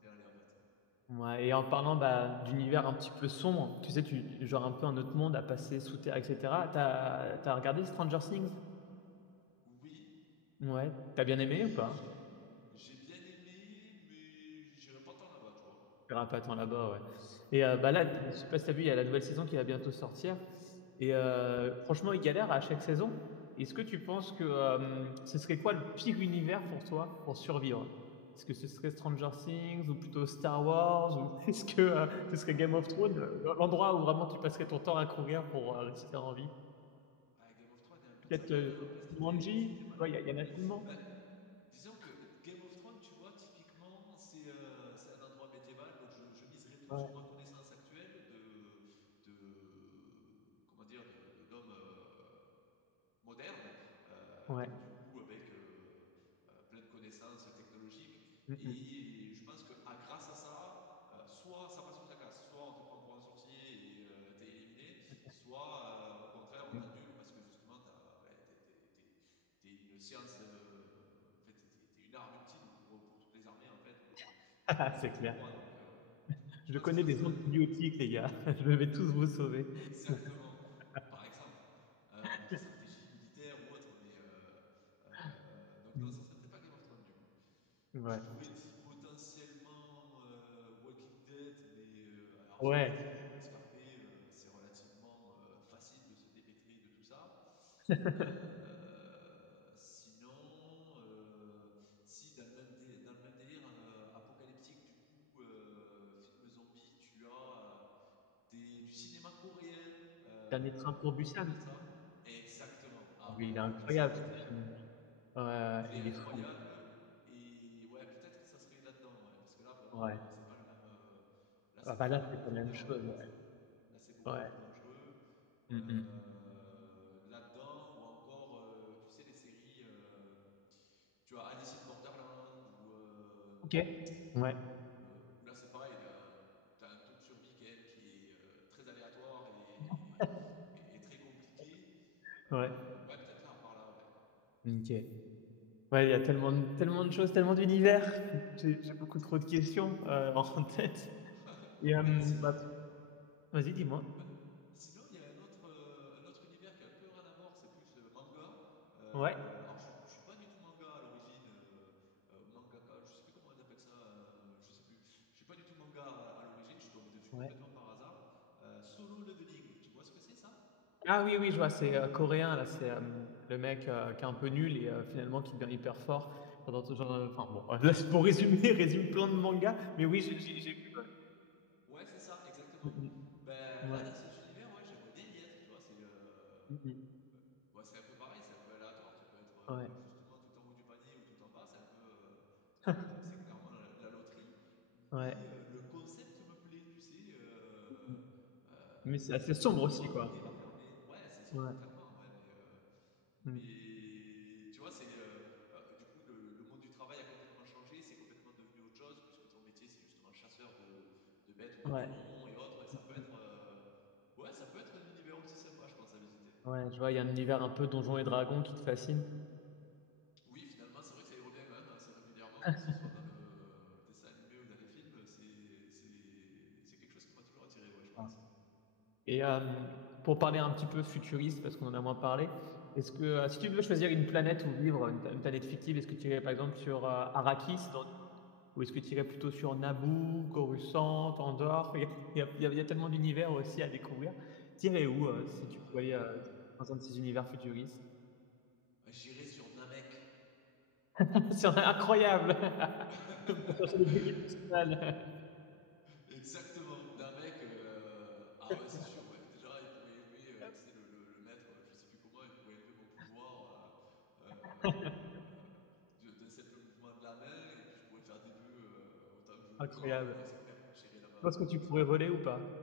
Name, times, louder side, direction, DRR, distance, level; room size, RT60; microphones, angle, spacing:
voice 1, 0.0-0.4 9.6-10.1 11.3-12.1 12.7-15.8 17.8-18.0 21.2-21.4 32.4-33.1 37.4-40.1 40.5-41.0 41.7-52.4 53.2-76.1 76.7-77.5 79.7-80.8 81.1-97.9 98.2-108.1 108.5-111.8 112.2-114.5 115.8-116.8 117.3-123.4 123.9-125.4 125.7-133.9 135.0-136.5 136.8-144.1 151.3-152.6 154.2-154.3 154.7-170.6 181.9-186.7 187.3-187.4 187.7-208.1 208.4-213.8 214.4-216.6 220.5-228.4 245.4-246.6 249.0-250.3 253.1-253.7 254.0-254.3 256.0-265.7 266.2-271.5, left 4 dB, 45° left, -3 dB, 2.2 m, -56 dB
voice 2, 1.1-8.5 10.6-12.0 16.1-20.4 21.0-23.2 23.6-27.9 28.5-36.5 38.3-38.7 39.1-39.7 40.0-40.8 46.9-47.1 54.5-54.7 58.5-58.7 66.7-66.8 74.7-75.3 76.7-79.7 80.1-80.2 80.9-81.0 82.2-82.4 85.1-85.3 85.9-86.1 87.9-88.2 92.6-92.9 97.9-98.3 110.5-111.5 113.4-114.1 114.5-114.7 115.4-116.1 119.9-120.2 121.9-122.2 122.4-123.2 124.3-124.5 125.7-126.0 133.7-133.9 134.3-134.5 139.8-140.3 142.2-142.7 144.6-145.1 145.9-151.1 151.8-152.5 153.5-154.0 159.1-159.3 167.3-167.5 171.0-176.4 176.7-181.1 182.9-183.1 183.8-184.0 186.7-187.0 189.7-189.9 192.8-193.1 195.1-195.4 198.1-198.2 199.0-200.3 201.5-201.7 203.4-203.6 211.9-212.1 216.7-219.3 222.6-222.8 228.2-228.3 229.3-229.9 230.2-232.6 232.9-238.0 238.8-242.1 242.3-245.5 245.9-246.4 246.8-247.9 251.1-253.1 253.9-254.2 254.7-255.2 258.7-258.8 260.6-260.7 263.2-263.3 264.6-265.1 269.8-270.3 271.4-272.6, left 11 dB, 80° left, 12 dB, 1.0 m, -34 dB
28.5 x 11.5 x 4.1 m, 2.9 s
cardioid pair, 155°, 47 cm